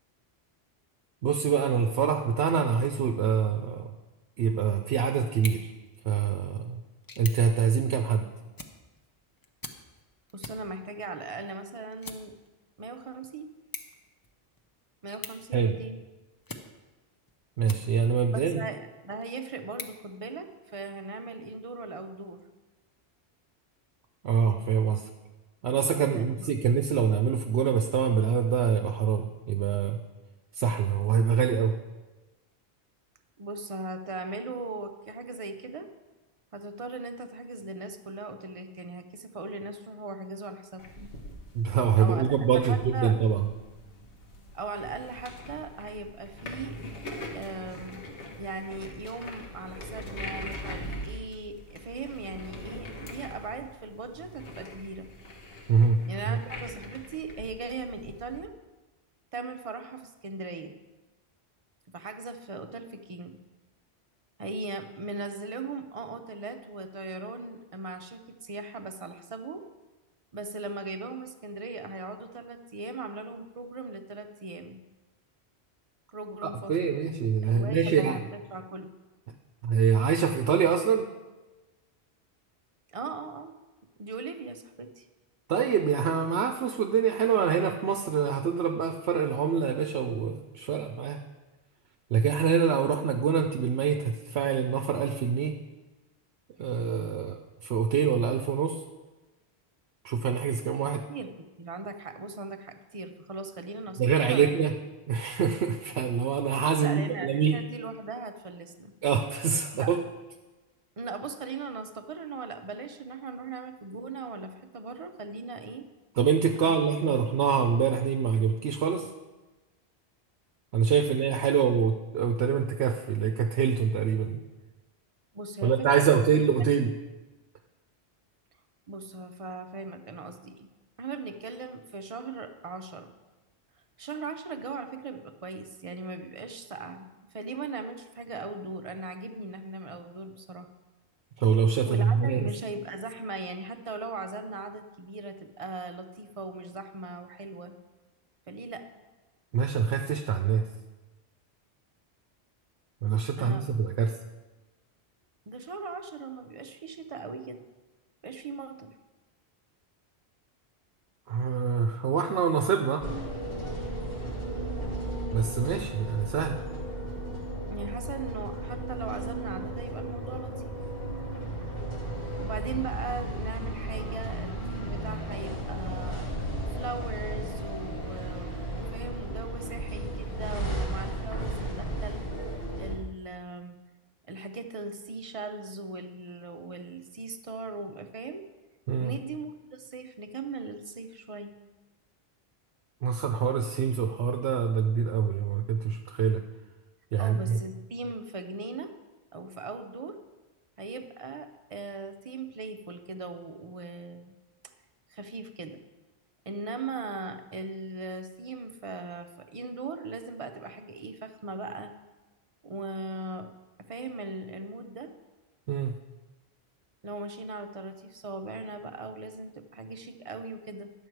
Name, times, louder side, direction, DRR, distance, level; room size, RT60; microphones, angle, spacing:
voice 1, 1.2-3.9 4.4-5.6 6.0-6.8 7.2-8.3 15.5-15.8 17.6-18.6 24.2-25.0 25.6-30.0 30.5-31.7 41.5-43.5 55.7-56.0 56.2-56.4 76.4-78.2 79.6-81.1 85.5-91.2 92.1-95.6 96.6-98.8 100.0-101.0 104.0-104.7 105.1-107.6 109.0-110.0 116.2-119.1 120.7-124.4 125.6-126.9 141.4-142.5 149.5-150.6 153.0-154.1 161.3-163.0 165.3-166.6 188.9-189.1 193.0-196.4 197.1-197.6 215.7-215.9, right 7 dB, 75° right, 6 dB, 0.9 m, -25 dB
sound 1, 5.3-18.3 18.8-20.8, left 2 dB, 25° left, 0.5 m, -47 dB
voice 2, 10.3-12.3 12.8-13.5 15.0-16.0 18.3-22.4 26.1-26.5 33.4-35.9 36.5-41.1 42.0-43.1 44.5-46.8 47.3-48.0 48.4-55.1 56.1-58.5 59.3-60.7 61.9-63.4 64.4-69.7 70.3-74.8 76.1-76.9 77.4-78.9 82.9-83.5 84.0-85.0 101.1-104.6 106.8-109.0 109.7-109.9 111.0-115.9 116.6-116.7 117.1-117.2 125.3-126.2 128.9-130.7 131.0-133.1 134.0-140.7 141.9-147.8 148.5-148.9 153.4-153.6 155.5-157.6 158.2-158.9 167.7-170.8 172.4-176.3 176.7-182.3 182.8-183.8 184.3-188.5 189.0-191.6 197.2-198.9 199.3-200.2 200.8-204.3 205.1-205.8 206.5-211.9 212.6-213.5 213.8-215.1 217.0-220.9, right 3 dB, 40° right, 8 dB, 0.5 m, -39 dB
sound 2, 40.8-58.4, left 1 dB, 90° left, 1.4 m, -43 dB
sound 3, 163.0-183.0, right 1 dB, 70° left, 2.1 m, -34 dB
10.5 x 7.2 x 4.6 m, 1.1 s
omnidirectional pair, 1.1 m